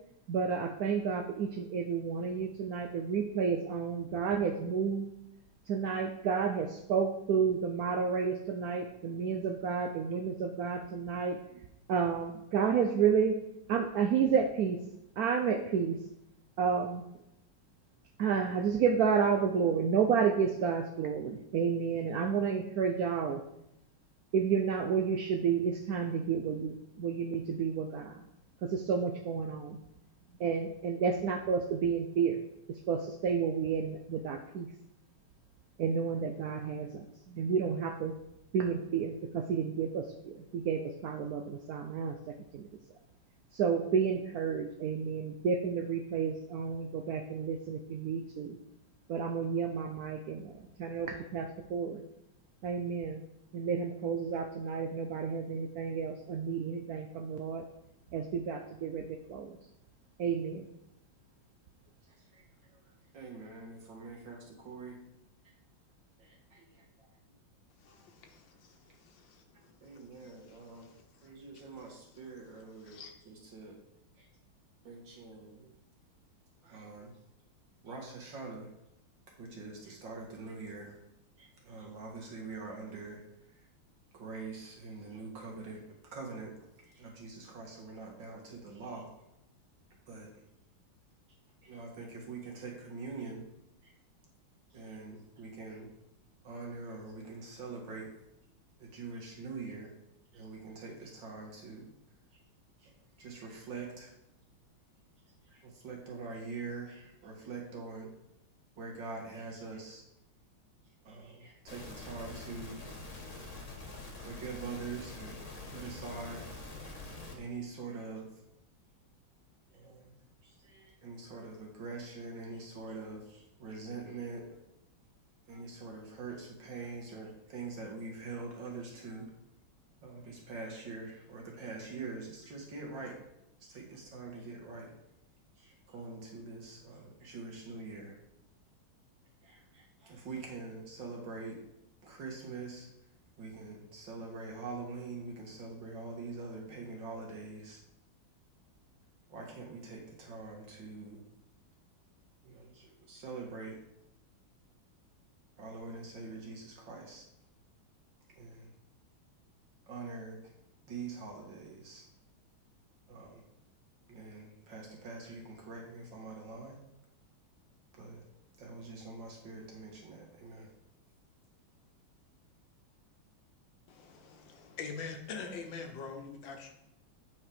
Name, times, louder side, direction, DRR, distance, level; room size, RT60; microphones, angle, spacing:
voice 1, 0.3-5.1 5.7-11.4 11.9-13.4 13.7-14.8 15.2-16.0 16.6-17.0 18.2-23.4 24.3-28.2 28.6-29.8 30.4-32.4 32.9-34.7 35.8-38.1 38.5-42.7 43.5-48.6 49.1-50.5 50.8-52.0 52.6-53.2 53.5-57.6 58.1-59.6 60.2-60.7, right 6 dB, 85° right, 5 dB, 0.8 m, -31 dB
voice 2, 62.1-62.4 63.1-65.0 66.2-66.8 69.8-70.9 71.2-73.7 74.2-74.3 74.8-75.7 76.6-77.1 77.8-78.7 79.4-80.9 81.4-83.2 84.1-85.8 86.1-86.5 86.9-89.1 90.1-90.3 91.6-93.5 93.8-93.9 94.7-95.9 96.4-98.1 98.8-99.9 100.3-101.9 102.8-102.9 103.2-104.1 105.5-108.1 108.8-110.0 111.0-112.8 114.2-116.5 116.8-116.9 117.3-118.3 119.7-120.2 120.4-124.5 125.5-129.3 130.0-133.2 133.7-134.9 135.6-138.1 139.4-141.6 142.0-142.9 143.4-147.8 149.3-151.2 152.4-153.8 155.6-157.2 158.4-158.7 159.9-160.4 160.8-162.0 163.1-163.4 164.1-166.8 167.9-168.2 168.6-170.7, right 4 dB, 65° right, -1 dB, 2.3 m, -44 dB
voice 3, 67.8-73.1 173.9-176.7, left 5 dB, 70° left, 4 dB, 1.5 m, -47 dB
sound 1, 111.7-117.3, left 2 dB, 40° left, 1.6 m, -45 dB
8.5 x 4.6 x 5.0 m, 0.83 s
omnidirectional pair, 2.2 m